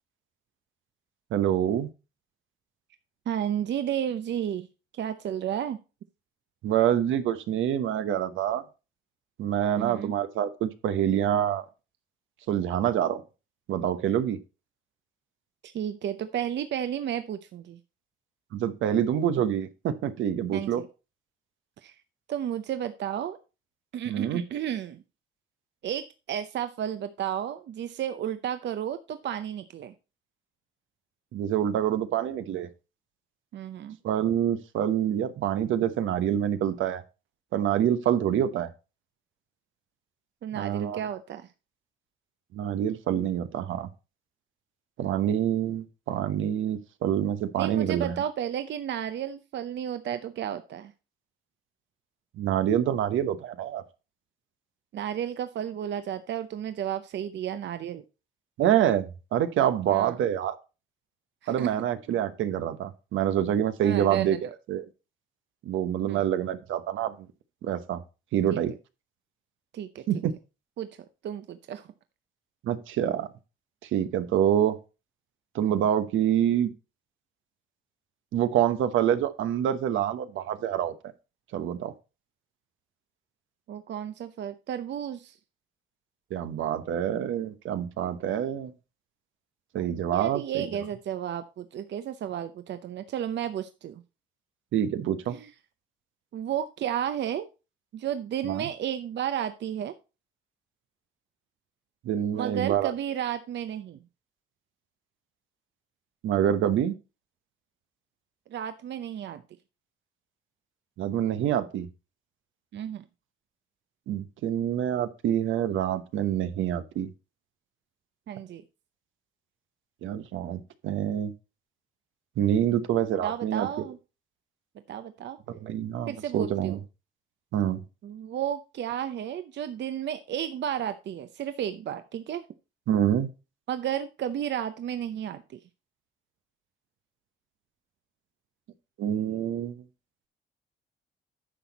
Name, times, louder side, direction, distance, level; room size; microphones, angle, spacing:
voice 1, 1.3-1.9 6.6-8.6 9.4-11.6 12.5-13.2 13.7-14.4 18.5-20.8 24.0-24.4 31.3-32.7 34.0-37.0 37.5-38.7 40.6-41.0 42.5-43.9 45.0-48.2 52.4-53.8 58.6-60.5 61.5-64.4 64.7-64.8 65.6-67.3 67.6-68.0 68.3-68.7 70.1-70.4 72.6-73.3 73.8-74.8 75.5-76.7 78.3-80.9 81.5-81.9 86.3-88.7 89.7-90.7 94.7-95.3 98.4-98.6 102.0-102.9 106.2-106.9 111.0-111.9 114.1-117.1 120.0-121.3 122.4-123.9 125.5-126.8 127.5-127.8 132.9-133.3 139.0-139.8, right 10 dB, 80° right, 1.1 m, -26 dB
voice 2, 3.3-4.7 4.9-5.8 9.8-10.1 15.6-17.8 20.5-20.9 21.8-21.9 22.3-23.4 23.9-25.0 25.8-29.9 33.5-34.0 40.4-41.5 47.6-50.9 54.9-58.0 59.9-60.2 61.4-61.7 63.8-64.4 66.1-66.3 68.5-68.6 69.7-70.0 70.8-70.9 71.2-71.9 83.7-85.4 90.1-94.0 95.3-95.5 96.3-97.5 97.9-99.9 102.3-104.0 108.5-109.4 112.7-113.0 118.3-118.6 123.2-124.0 124.9-125.4 126.1-126.8 128.0-132.4 133.7-135.4, right 10 dB, 65° right, 0.7 m, -32 dB
10.0 x 6.1 x 4.1 m
cardioid pair, 90°, 20 cm